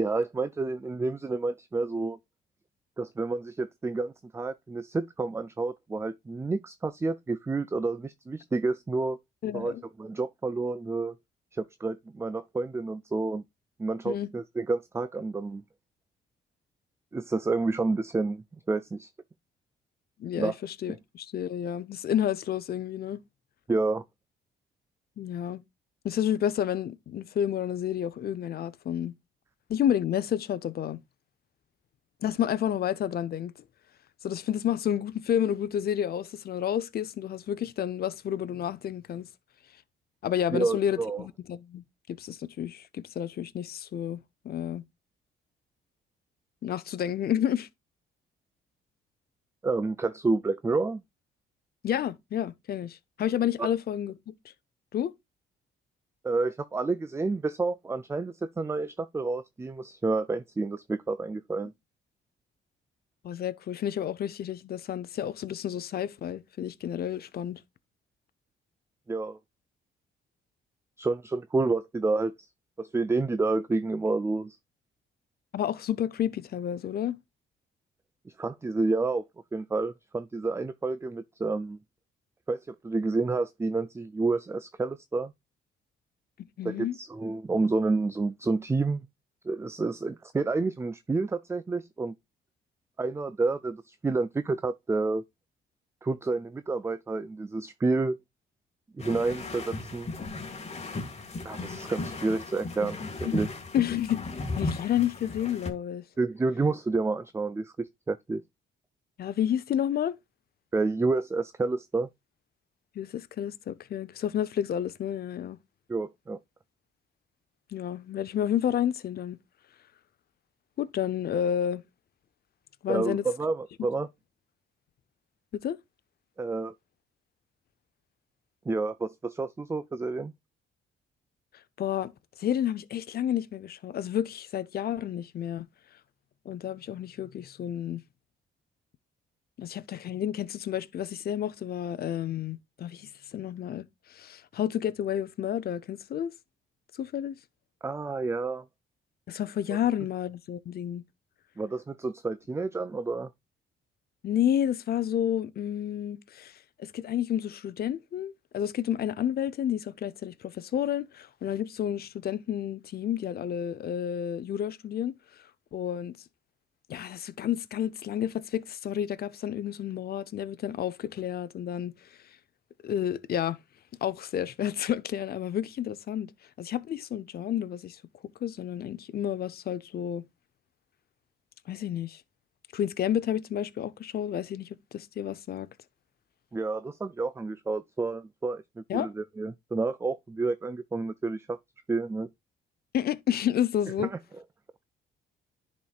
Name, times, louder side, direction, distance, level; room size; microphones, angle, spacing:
voice 1, 0.0-2.2 3.0-9.2 9.5-11.2 11.5-13.4 13.8-15.6 17.1-19.1 20.4-20.5 20.9-21.0 23.7-24.0 40.5-41.2 49.6-51.0 53.6-53.7 56.2-61.7 69.1-69.4 71.0-72.3 72.8-74.6 78.4-79.3 79.5-81.8 82.5-85.3 86.6-89.1 89.5-92.1 93.0-95.2 96.0-98.2 98.9-100.1 101.4-103.5 106.2-108.4 110.7-112.1 115.9-116.4 122.9-124.1 126.4-126.7 128.7-130.3 147.8-148.6 151.6-153.3 186.5-191.6 191.9-192.3 194.0-194.1, right 3 dB, 15° right, 0.3 m, -29 dB
voice 2, 9.4-9.8 14.1-14.3 20.2-23.2 25.2-25.6 26.0-29.1 29.7-31.0 32.2-33.5 34.2-39.3 40.2-41.8 42.1-44.8 46.6-47.7 51.8-54.3 54.9-55.1 63.2-67.6 75.5-77.2 86.4-87.0 103.2-103.3 103.7-104.2 104.6-106.0 109.2-110.2 113.0-115.6 117.7-119.4 120.8-121.8 122.8-123.3 125.5-125.8 131.8-132.1 132.4-135.7 136.5-138.0 139.6-146.3 147.0-147.4 149.3-151.0 154.2-165.1 165.7-166.1 166.9-171.9 172.8-173.6 174.0-176.3 176.6-178.0 178.4-180.2 181.7-182.2 182.7-185.7 188.9-189.1 192.9-194.1, left 10 dB, 50° left, 0.6 m, -30 dB
sound 1, 99.0-105.7, left 3 dB, 35° left, 1.8 m, -36 dB
10.5 x 4.4 x 2.3 m
cardioid pair, 90°, 20 cm